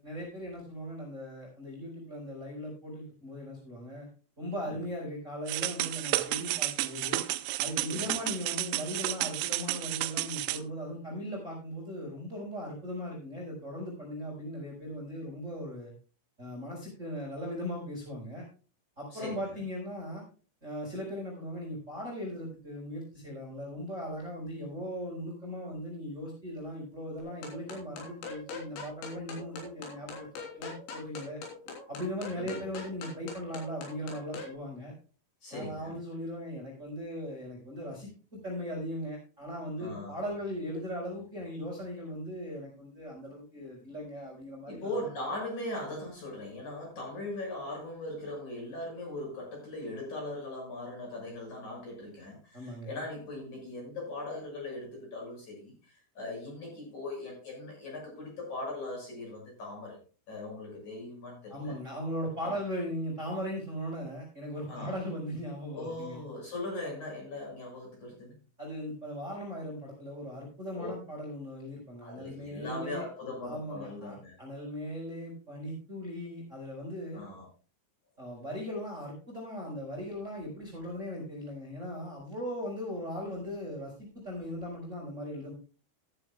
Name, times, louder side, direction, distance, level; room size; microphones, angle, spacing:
voice 1, 0.0-4.1 4.4-7.2 7.6-15.9 16.4-18.5 19.0-20.2 20.6-30.3 30.5-31.4 31.9-34.9 35.5-44.9 52.5-53.0 61.5-66.2 68.6-73.0 73.4-77.2 78.2-85.5, equal, 15° right, 4.2 m, -38 dB
sound 1, 5.5-10.6, right 17 dB, 85° right, 2.9 m, -32 dB
voice 2, 19.1-19.6 32.4-32.6 35.4-36.0 39.8-40.3 44.7-55.7 56.2-60.0 60.3-61.8 62.4-62.6 64.7-64.9 65.7-68.4 70.8-70.9 72.0-74.3 77.1-77.5, left 2 dB, 40° left, 7.8 m, -39 dB
sound 2, 27.2-34.5, left 4 dB, 75° left, 5.6 m, -43 dB
14.0 x 13.5 x 2.2 m
omnidirectional pair, 5.2 m